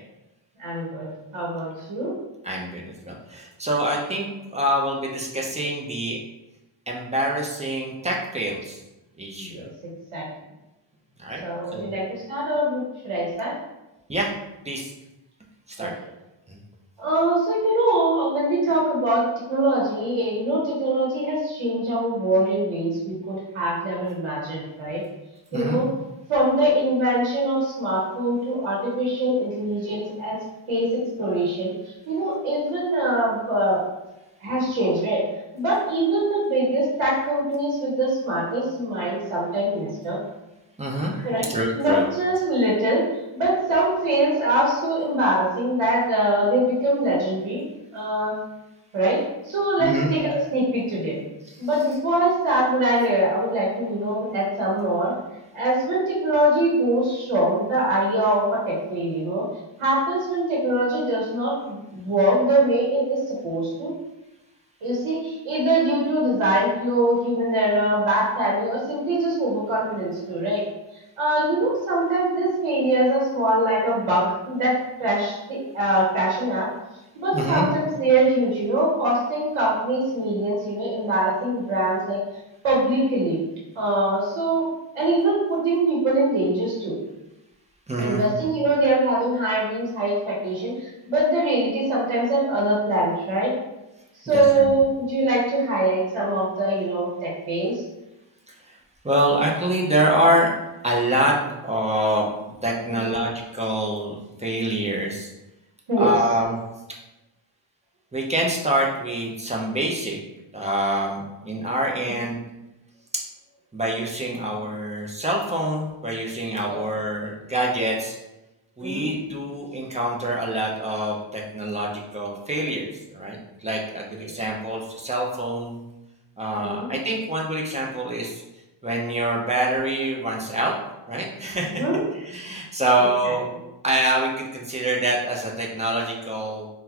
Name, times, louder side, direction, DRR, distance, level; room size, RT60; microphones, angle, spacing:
voice 1, 0.6-2.1 9.4-9.7 10.1-10.3 11.4-13.5 15.8-15.9 17.0-25.0 25.5-25.9 26.3-30.4 30.7-33.8 34.4-35.3 35.5-40.2 41.1-43.0 43.3-47.6 47.9-48.3 48.9-51.2 51.6-55.1 55.5-59.5 59.8-63.9 64.8-70.6 71.2-74.7 75.0-76.7 77.1-82.2 82.6-83.4 83.8-84.6 84.9-87.0 88.0-93.5 94.2-97.8 102.9-103.1 105.9-106.1 116.7-116.8 118.8-119.1 124.2-124.3 126.6-126.9 131.8-132.0, right 1 dB, 85° right, -4 dB, 1.0 m, -23 dB
voice 2, 2.4-6.2 6.9-8.8 9.2-9.6 11.2-11.4 11.7-12.0 14.1-14.3 14.6-14.9 15.7-15.9 16.5-16.6 25.5-25.8 40.8-41.1 41.5-42.1 49.8-50.1 51.5-51.6 77.3-77.7 87.9-88.2 94.3-94.7 98.5-98.6 99.0-100.5 100.8-101.4 101.6-102.3 102.6-105.3 106.0-106.6 108.1-110.2 110.5-112.4 113.7-118.2 118.8-125.8 126.4-128.4 128.8-130.7 131.1-131.8 132.1-133.5 133.8-136.7, right 1 dB, 15° right, -1 dB, 0.6 m, -25 dB
3.7 x 2.3 x 2.9 m, 0.98 s
wide cardioid pair, 80°, 49 cm